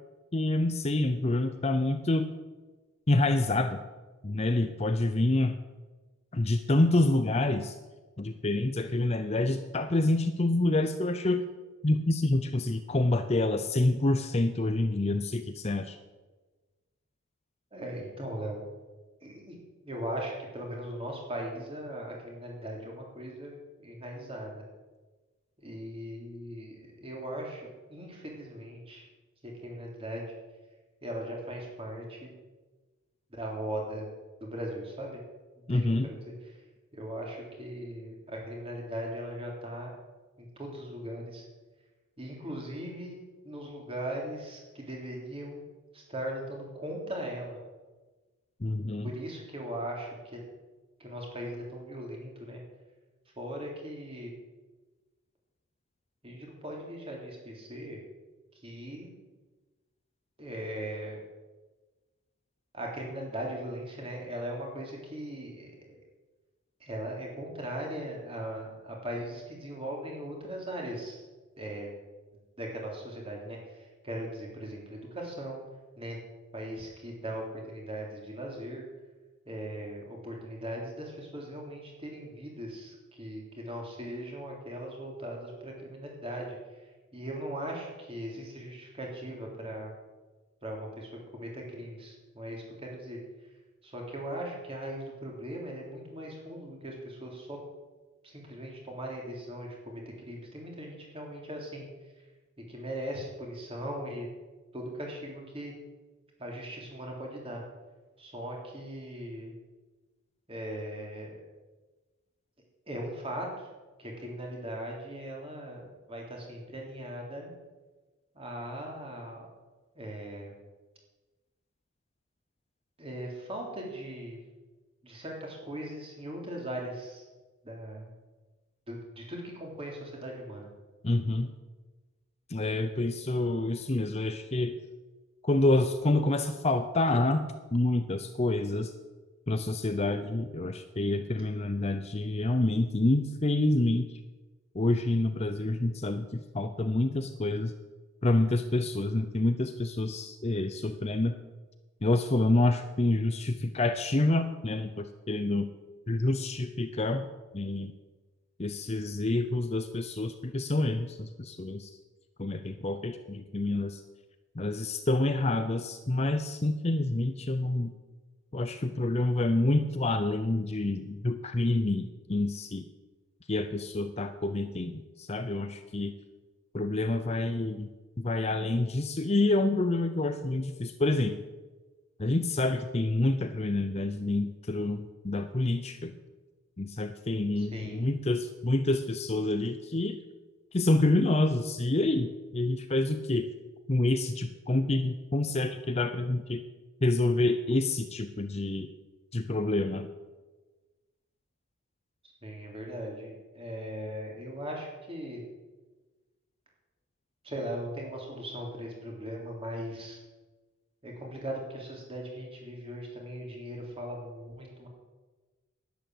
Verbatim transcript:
E eu não sei, é um problema que está muito enraizado, né? Ele pode vir de tantos lugares diferentes, a criminalidade está presente em todos os lugares que eu acho difícil a gente conseguir combater ela cem por cento hoje em dia. Não sei o que que você acha. É, então, Léo, eu acho que pelo menos no nosso país a, a criminalidade é uma coisa enraizada. E eu acho, infelizmente, que a criminalidade ela já faz parte da roda do Brasil, sabe? Entende o que eu Uhum. quero dizer? Eu acho que a criminalidade ela já está em todos os lugares, e inclusive nos lugares que deveriam estar lutando contra ela. Uhum. Por isso que eu acho que, é- que o nosso país ele é tão violento, né? Fora que a gente não pode deixar de esquecer que eh, a criminalidade, a violência, né? Ela é uma coisa que ela é contrária a, a países que desenvolvem outras áreas eh, daquela sociedade, né? Quero dizer, por exemplo, educação, né? País que dá oportunidades de lazer, eh, oportunidades das pessoas realmente terem vidas que, que não sejam aquelas voltadas para a criminalidade. E eu não acho que exista justificativa para para uma pessoa que cometa crimes. Não é isso que eu quero dizer. Só que eu acho que a raiz do problema ela é muito mais fundo do que as pessoas só simplesmente tomarem a decisão de cometer crimes. Tem muita gente que realmente é assim e que merece punição e todo o castigo que a justiça humana pode dar. Só que é, é um fato que a criminalidade ela vai estar sempre alinhada à é, é, falta de, de certas coisas em outras áreas da, do- de tudo que compõe a sociedade humana. Uhum. É, eu penso isso mesmo. Eu acho que quando, as- quando começa a faltar muitas coisas para a sociedade, eu acho que aí a criminalidade aumenta. E, infelizmente, hoje no Brasil a gente sabe que falta muitas coisas para muitas pessoas, né? Tem muitas pessoas eh, sofrendo. Igual você falou, eu não acho que tem justificativa, né? Não estou querendo justificar eh, esses erros das pessoas, porque são erros. As pessoas que cometem qualquer tipo de crime, elas, elas estão erradas, mas infelizmente eu não. Eu acho que o problema vai muito além de, do crime em si que a pessoa está cometendo, sabe? Eu acho que o problema vai, vai além disso e é um problema que eu acho muito difícil. Por exemplo, a gente sabe que tem muita criminalidade dentro da política. A gente sabe que tem Sim, muitas, muitas pessoas ali que, que são criminosos. E aí? E a gente faz o quê com esse tipo? Como que, como você acha que dá para a gente resolver esse tipo de, de problema? sim, é verdade. É, eu acho que, sei lá, eu não tenho uma solução para esse problema, mas é complicado porque a sociedade que a gente vive hoje também o dinheiro fala muito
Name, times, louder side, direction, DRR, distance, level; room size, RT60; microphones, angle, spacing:
voice 1, 0.3-2.3 3.1-3.8 4.2-5.5 6.3-7.8 8.2-11.4 11.8-16.0 35.7-36.1 48.6-49.1 131.0-131.5 132.5-134.7 135.4-138.9 139.5-144.1 144.7-147.7 148.2-151.3 152.0-155.7 156.1-157.3 157.5-157.9 158.6-161.9 162.4-164.0 164.6-167.9 168.5-172.9 173.5-176.1 176.7-177.9 178.2-181.3 182.2-186.1 186.8-190.2 190.7-193.5 193.9-196.6 197.0-198.9 199.3-200.1, left 2 dB, 30° left, 9 dB, 0.6 m, -27 dB
voice 2, 17.7-18.6 19.2-19.6 19.8-23.5 23.8-24.6 25.6-29.1 29.4-30.2 31.0-32.3 33.3-34.1 34.4-35.2 35.5-36.6 36.9-39.9 40.4-41.4 42.2-43.2 43.4-45.6 45.9-47.6 49.0-50.4 51.0-52.6 53.3-54.3 56.2-58.0 58.5-59.1 60.4-61.2 62.7-66.0 66.8-71.2 71.6-71.9 72.6-75.6 75.9-76.2 76.5-78.8 79.4-86.8 87.1-89.9 90.6-93.2 93.8-97.6 98.2-102.3 102.7-104.3 104.7-105.8 106.4-107.6 108.2-109.5 110.5-111.4 112.9-113.7 114.0-117.5 118.3-119.5 119.9-120.5 123.0-124.4 125.0-127.2 127.6-128.1 128.9-130.7 187.6-188.1 202.4-205.4 207.4-210.2 211.0-214.9, equal, 25° right, 0 dB, 3.5 m, -39 dB
11.5 x 10.5 x 7.7 m, 1.2 s
head